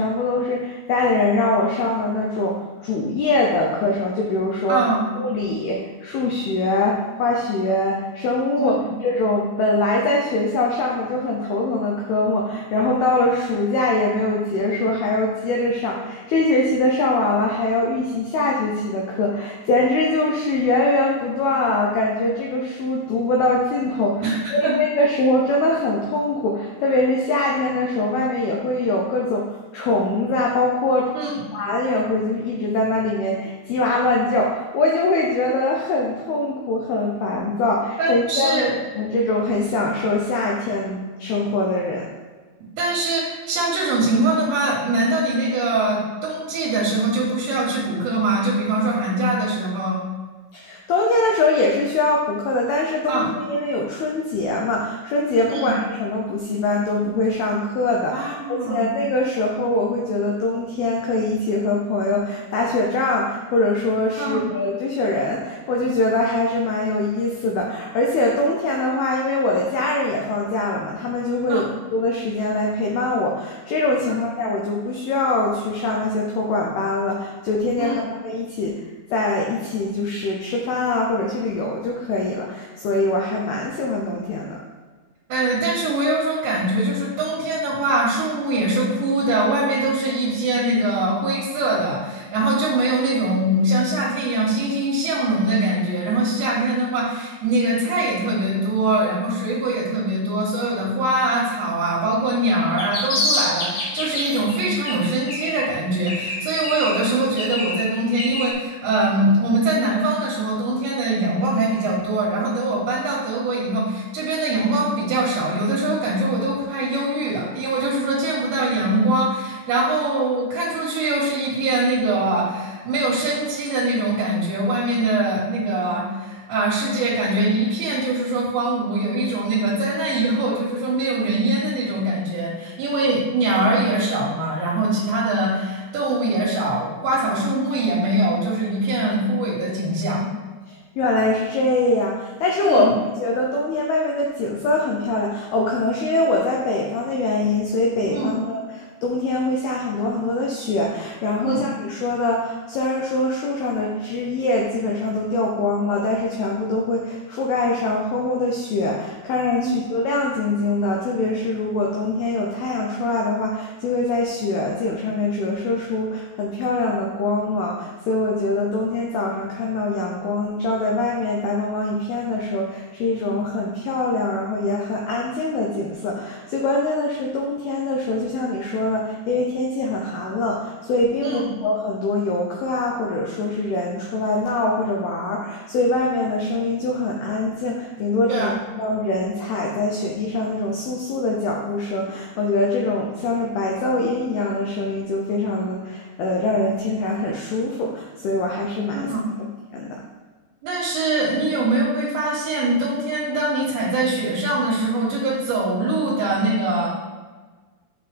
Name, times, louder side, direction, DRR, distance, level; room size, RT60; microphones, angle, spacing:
voice 1, 0.0-4.8 5.2-24.2 24.5-31.1 31.5-42.1 50.5-78.8 79.1-84.6 140.7-142.9 143.2-199.1 199.7-200.0, left 2 dB, 80° left, -1 dB, 2.3 m, -23 dB
voice 2, 4.7-5.1 8.6-8.9 24.2-24.7 31.2-31.3 38.0-38.7 42.8-50.0 53.1-53.3 55.5-55.8 58.1-58.9 64.2-64.5 71.5-71.7 74.1-74.2 77.8-78.0 85.3-140.3 142.6-142.9 148.1-148.4 151.4-151.6 159.6-159.7 181.2-181.5 188.3-188.5 198.9-199.3 200.6-206.9, right 2 dB, 75° right, -8 dB, 3.5 m, -22 dB
sound 1, 102.6-104.5 104.9-105.8 106.1-108.5, left 1 dB, 55° left, 2.5 m, -26 dB
7.9 x 5.5 x 3.4 m, 1.4 s
omnidirectional pair, 5.3 m